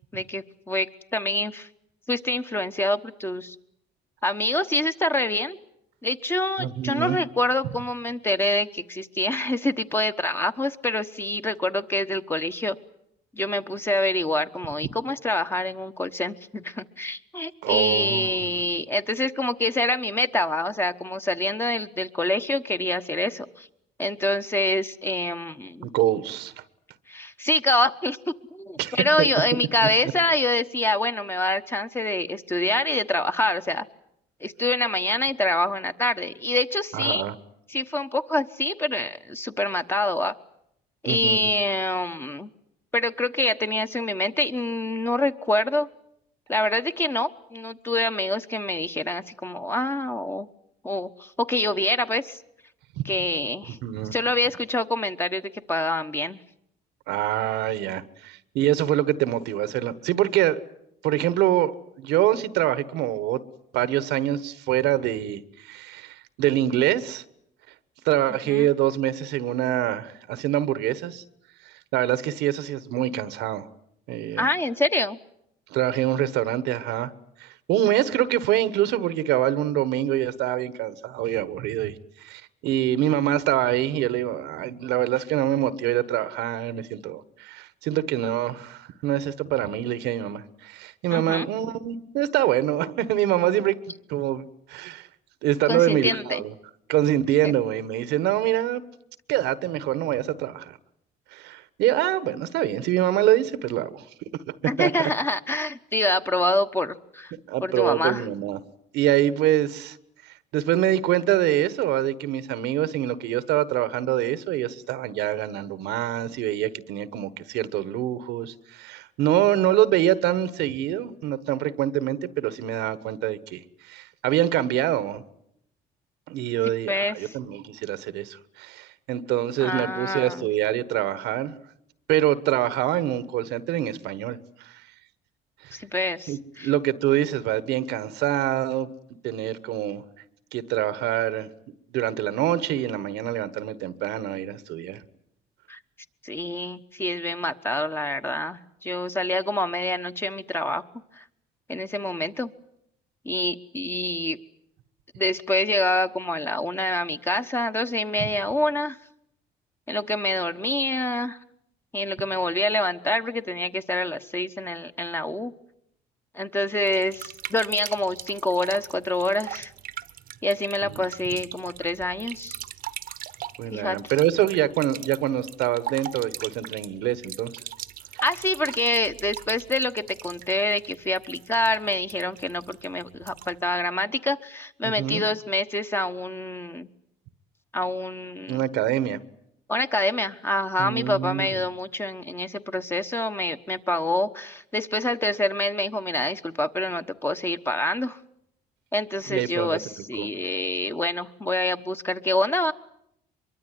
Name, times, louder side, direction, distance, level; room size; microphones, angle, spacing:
voice 1, 0.1-0.9 1.1-1.7 2.1-3.5 4.2-5.6 6.0-12.8 13.3-23.7 24.0-25.9 27.1-33.8 34.4-37.3 37.7-40.3 41.0-42.5 42.9-45.9 46.5-50.5 50.8-52.4 53.0-53.8 54.1-56.4 68.4-68.7 74.4-75.2 91.1-91.5 95.7-96.4 97.4-97.5 104.7-107.3 107.6-108.3 126.6-127.4 129.6-130.5 135.7-136.7 145.7-145.8 146.2-150.8 151.2-151.3 151.7-152.5 153.2-154.4 155.2-159.0 159.9-161.4 161.9-165.5 166.3-169.7 170.4-172.6 173.7-174.0 178.2-186.9 187.7-188.6 189.7-198.2 198.9-202.7, left 1 dB, 15° left, 1.2 m, -26 dB
voice 2, 6.6-7.2 17.6-18.5 25.8-26.5 28.8-29.3 36.9-37.3 41.0-41.5 53.0-53.1 53.7-54.1 57.1-60.6 61.0-63.4 63.7-67.2 68.0-71.2 71.9-73.7 74.1-74.5 75.7-77.1 77.4-81.9 82.2-93.8 94.1-95.1 95.4-96.5 96.9-98.8 99.3-100.8 101.3-104.0 104.8-104.9 107.5-108.6 108.9-110.0 110.5-123.6 123.9-125.2 126.3-131.5 132.1-134.4 135.6-135.8 136.3-138.9 139.2-140.0 140.5-141.5 141.9-145.0 170.8-171.0 171.3-171.4 173.6-177.5 184.8-185.2 188.5-189.2 190.8-191.7 199.3-199.8 200.2-200.3, right 13 dB, 90° right, 1.3 m, -25 dB
sound 1, 166.8-183.7, right 11 dB, 60° right, 1.0 m, -40 dB
24.0 x 23.0 x 9.4 m
cardioid pair, 110°, 17 cm